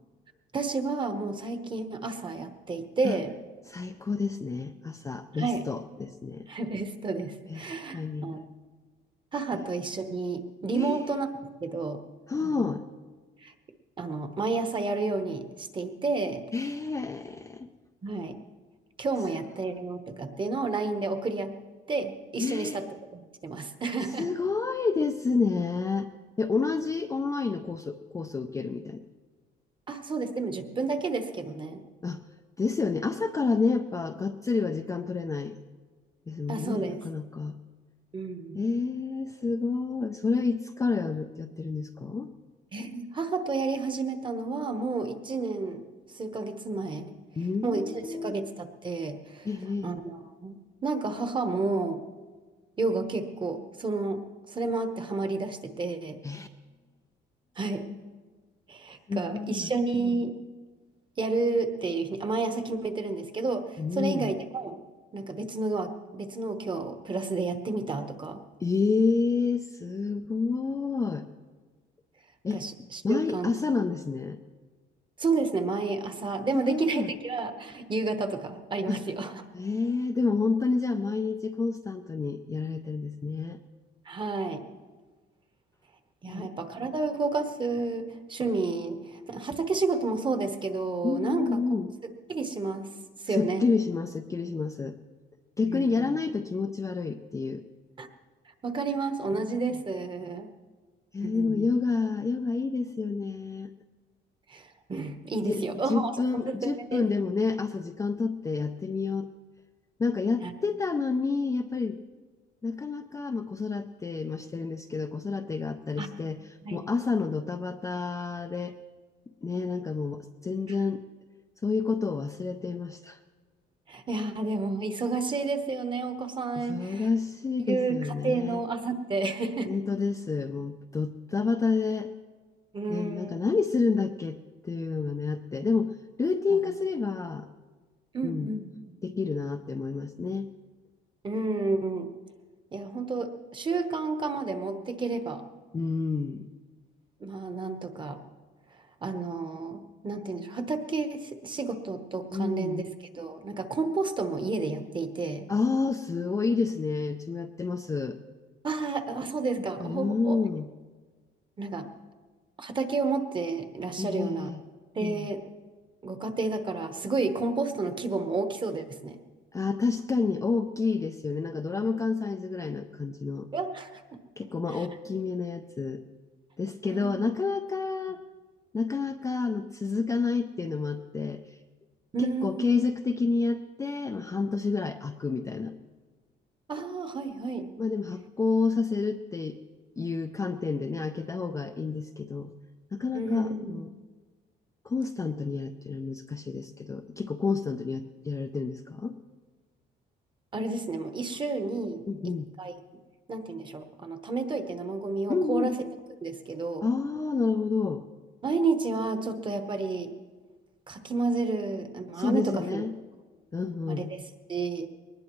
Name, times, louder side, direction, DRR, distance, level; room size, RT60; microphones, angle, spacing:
voice 1, 0.5-3.3 5.4-5.6 6.5-8.4 9.3-11.3 11.6-12.0 12.4-12.8 13.4-13.5 14.0-16.4 18.0-18.3 19.0-21.5 21.9-22.8 23.1-24.3 29.9-31.8 36.5-37.0 38.1-38.6 42.7-45.8 46.1-47.1 47.6-49.5 49.8-50.6 50.8-52.0 52.8-56.2 57.6-57.9 58.7-60.3 61.2-64.8 65.1-68.4 72.5-73.5 75.2-79.4 84.1-84.7 86.2-91.6 92.0-92.9 93.2-93.6 95.6-96.0 98.0-98.1 98.6-100.5 101.2-101.7 104.5-107.0 110.4-110.5 116.0-116.1 116.6-116.8 123.9-127.1 127.6-129.7 132.7-133.4 138.1-138.6 141.2-142.1 142.7-145.4 147.2-148.2 149.0-152.8 153.1-155.5 158.6-160.4 161.6-161.9 162.6-164.5 164.9-165.4 166.0-169.2 173.5-174.2 176.8-177.3 182.1-182.7 186.7-187.8 193.1-193.8 200.5-202.3 202.6-202.7 203.3-205.7 206.2-206.9 208.4-210.1 210.9-212.8 213.9-214.2 214.5-214.9, right 3 dB, 25° right, 7 dB, 1.1 m, -31 dB
voice 2, 3.7-6.5 7.5-8.4 9.5-9.6 10.7-11.0 12.3-12.8 16.5-17.7 22.4-22.8 24.2-26.1 26.4-29.0 32.0-32.2 32.6-35.6 36.3-37.6 38.5-42.3 47.4-48.3 49.4-49.9 56.2-56.5 59.1-59.7 63.8-64.3 68.6-71.3 72.4-72.7 73.0-74.4 76.5-77.1 78.9-79.0 79.5-83.6 86.3-86.5 91.0-91.9 93.3-95.0 95.6-97.6 101.1-103.7 105.4-109.3 110.0-112.0 112.6-116.4 116.7-118.8 119.4-121.0 121.6-123.2 126.6-128.6 129.7-132.1 132.9-134.4 134.6-137.5 138.2-138.5 139.0-140.5 145.7-146.5 152.3-152.9 155.5-158.2 159.8-160.7 164.0-164.6 165.0-165.3 169.5-173.5 174.4-176.0 176.6-178.2 178.7-181.4 182.2-185.8 187.8-189.6 190.0-192.5 192.9-193.9 194.8-199.2 202.1-202.5 205.3-205.7 206.8-208.0 212.1-212.9 213.5-214.1, left 4 dB, 15° left, 5 dB, 0.4 m, -29 dB
22.0 x 19.5 x 3.1 m, 1.4 s
cardioid pair, 155°, 20 cm